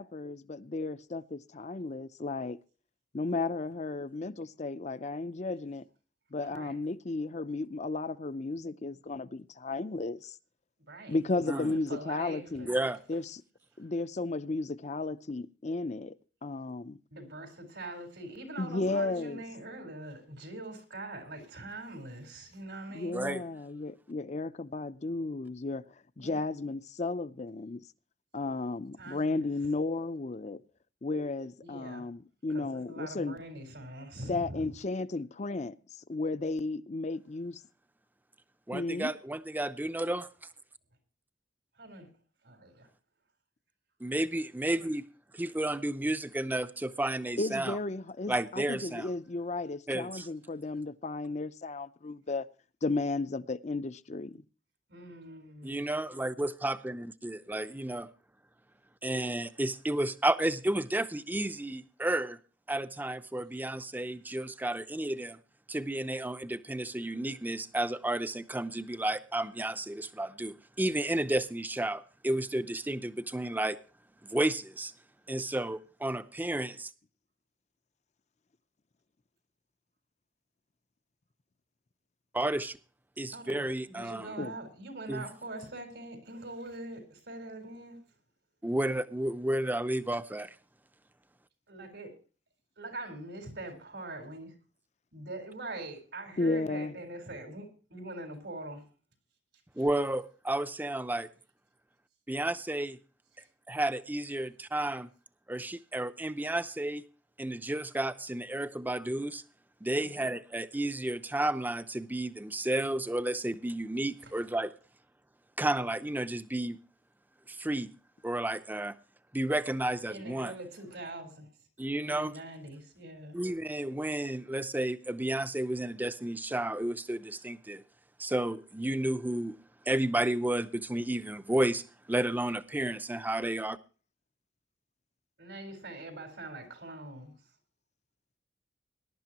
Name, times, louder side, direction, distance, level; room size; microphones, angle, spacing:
voice 1, 0.0-2.6 3.1-5.9 6.3-10.4 11.1-12.7 13.1-13.4 13.8-16.2 16.4-17.0 18.6-19.4 22.9-25.8 26.2-27.8 28.3-30.6 31.0-33.4 34.2-35.8 36.1-37.6 38.7-39.1 47.4-52.5 52.8-54.4 84.4-84.5 96.4-96.9, left 3 dB, 40° left, 0.6 m, -34 dB
voice 2, 6.4-6.7 10.9-11.2 11.4-12.8 17.1-23.2 26.2-26.4 29.0-29.5 31.6-32.1 32.5-34.6 41.8-42.1 42.4-42.9 54.9-56.0 83.3-88.0 91.7-92.1 92.8-94.5 95.1-98.8 103.4-103.5 109.9-110.3 114.2-114.3 120.1-121.5 122.0-123.4 135.4-137.3, right 2 dB, 90° right, 4.3 m, -43 dB
voice 3, 12.7-13.0 23.1-23.4 38.7-40.3 44.0-45.1 45.3-47.8 48.3-49.1 49.9-50.3 55.6-58.1 59.0-62.4 62.7-65.4 65.7-73.8 74.2-74.9 75.3-76.9 82.3-82.8 83.2-84.4 85.1-85.3 88.6-90.6 99.8-101.3 102.3-103.0 103.7-105.1 105.5-107.0 107.4-109.4 109.8-114.7 115.6-116.8 117.5-117.9 118.2-119.0 119.3-120.5 121.8-122.3 123.3-127.8 128.2-129.6 129.9-133.8, right 1 dB, 10° right, 0.6 m, -32 dB
20.5 x 11.5 x 2.9 m
head